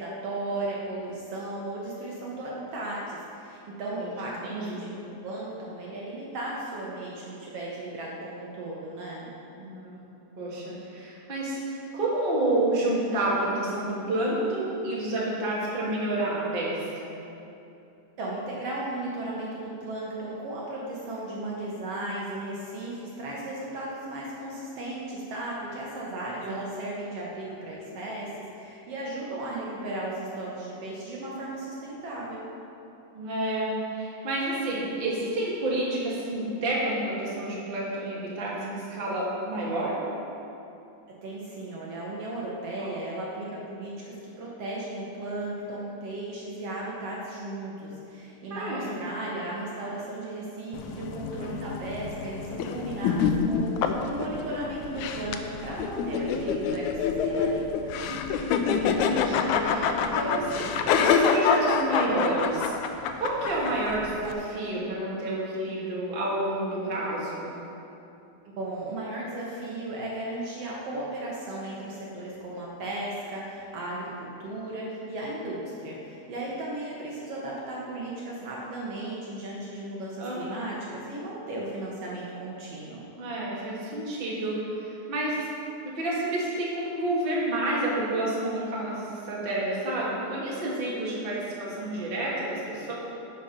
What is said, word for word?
poluição ou destruição de habitats. Então, o impacto positivo do plâncton ele é limitado se o ambiente não estiver equilibrado como um todo, né? Uhum. Poxa. Mas como juntar a proteção do plâncton e dos habitats para melhorar a pesca? Então, integrar o monitoramento do plâncton com a proteção de manguezais e recifes traz resultados mais consistentes, tá? Porque essas áreas elas servem de abrigo para espécies e ajudam a recuperar os estoques de peixe de uma forma sustentável. É, mas assim, existem políticas que integram a proteção de plâncton em habitats em escala maior? Tem sim, olha, a União Europeia, ela aplica políticas que protegem o plâncton, peixes e habitats juntos. E na Ah, é? Austrália, a restauração de recifes e o controle da pesca, eles são combinados com o próprio monitoramento do plâncton para manter o equilíbrio do ecossistema. Entendi. Mas em projetos maiores, qual que é o maior desafio para manter o equilíbrio ao longo do prazo? Bom, o maior desafio é garantir a cooperação entre os setores como a pesca, a agricultura e a indústria. E aí também é preciso adaptar políticas rapidamente diante de mudanças Aham. climáticas e manter o financiamento contínuo. É, faz sentido. Mas eu queria saber se tem como envolver mais a população local nessas estratégias, sabe? Conhece exemplos de participação direta das pessoas?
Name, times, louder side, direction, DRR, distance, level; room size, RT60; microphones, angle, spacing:
voice 1, 0.0-9.3 18.2-32.5 41.1-57.7 68.5-83.1, right 1 dB, 65° right, -4 dB, 1.9 m, -35 dB
voice 2, 4.4-4.8 9.6-9.9 10.4-17.2 26.4-26.6 33.1-40.0 42.8-42.9 48.5-49.0 57.9-58.2 58.7-62.7 63.2-67.5 80.2-80.7 83.2-84.6 85.1-85.4 85.8-92.9, right 1 dB, 25° right, -6 dB, 1.3 m, -29 dB
sound 1, 50.7-64.3, left 6 dB, 85° left, 2.0 m, -27 dB
11.0 x 5.8 x 5.1 m, 2.8 s
omnidirectional pair, 3.4 m